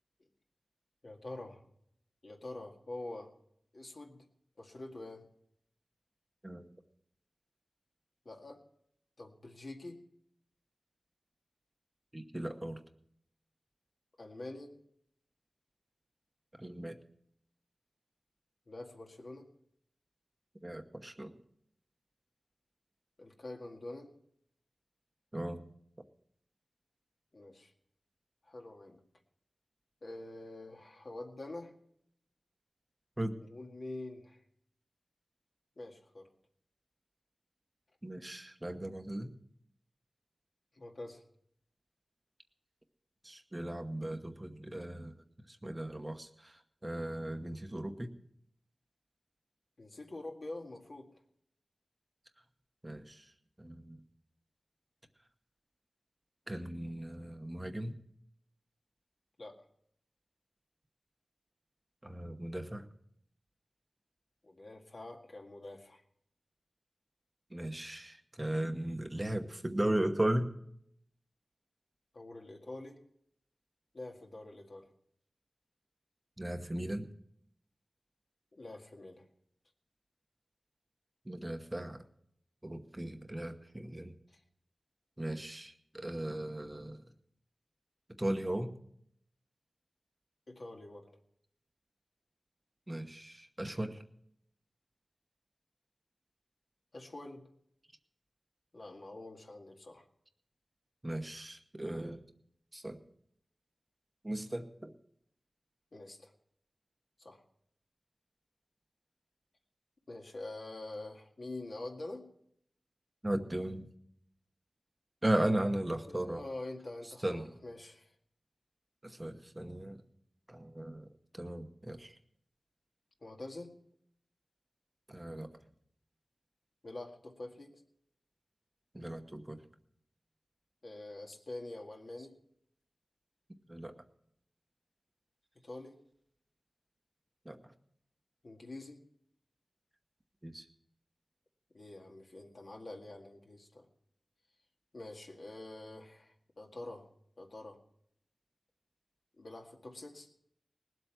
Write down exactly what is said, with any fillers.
يا ترى يا ترى هو اسود بشرته يعني؟ آه، لا. طب بلجيكي؟ بيجي لا برضه. الماني؟ ألماني. لا، في برشلونة. لاعب برشلونة. الكاي جوندوجان. اه. ماشي، حلو منك. أه هود انا. نقول مين؟ ماشي، اخترت. مش لاعب ده معتزل. معتزل. مش بيلعب توب. آه اسمه ايه ده، لا مؤاخذة. آه جنسيته أوروبي. جنسيته أوروبي، اه المفروض. ماشي. آه كان آه مهاجم. لا. آه مدافع. مدافع، كان مدافع. ماشي، كان لعب في الدوري الإيطالي. الدوري الإيطالي. لعب في الدوري الإيطالي. لعب في ميلان. لعب في ميلان. مدافع أوروبي لعب في ميلان. ماشي. آه إيطالي أهو. إيطالي برضه. ماشي، أشول. أشول. لا، ما هو مش عندي بصراحة. ماشي. آه استنى. نستا. نيستا. صح. ماشي. آه مين أود أنا؟ نودي. آه أنا أنا اللي أختار. اه، انت انت اختار، استنى. ماشي. ثواني ثانية. آه تمام يلا. معتزل. آه لا. بيلعب في التوب فايف ليجز. بيلعب توب فايف. آه اسباني او الماني. لا. ايطالي. لا. انجليزي. إيزي. ايه يا عم، في انت معلق ليه على الانجليزي؟ طيب. ماشي. آه يا ترى يا ترى بيلعب في التوب ستة.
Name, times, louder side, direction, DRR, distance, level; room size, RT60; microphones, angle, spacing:
voice 1, 1.0-1.6 2.2-3.3 3.7-4.2 4.6-5.2 8.3-8.6 9.2-10.0 14.2-14.7 18.7-19.5 23.2-24.1 27.3-27.7 28.4-29.0 30.0-31.7 33.4-34.4 35.8-36.3 40.8-41.2 49.8-51.1 59.4-59.6 64.4-66.0 72.1-73.0 73.9-74.9 78.5-79.2 90.5-91.1 96.9-97.4 98.7-100.0 105.9-106.3 107.2-107.4 110.1-112.3 116.1-118.1 123.2-123.7 126.8-127.8 130.8-132.4 135.6-136.0 138.4-139.0 141.7-143.9 144.9-147.1 147.4-147.8 149.4-150.3, left 2 dB, 65° left, 1 dB, 1.9 m, -46 dB
voice 2, 12.1-12.8 16.6-17.0 20.6-21.4 25.3-25.6 33.2-33.4 38.0-39.3 43.2-45.1 45.5-48.1 52.8-53.3 53.6-54.0 56.5-57.9 62.0-62.8 67.5-70.5 76.4-77.1 81.3-82.0 82.6-84.1 85.2-87.0 88.2-88.7 92.9-94.0 101.0-102.2 102.7-103.0 104.2-104.9 113.2-113.9 115.2-116.4 117.2-117.5 119.0-120.0 120.5-121.1 121.3-122.2 125.1-125.5 128.9-129.6 133.7-133.9 137.4-137.6 140.4-140.6, right 1 dB, 25° right, 7 dB, 1.0 m, -37 dB
19.0 x 8.0 x 6.0 m, 0.69 s
wide cardioid pair, 65°, 0 cm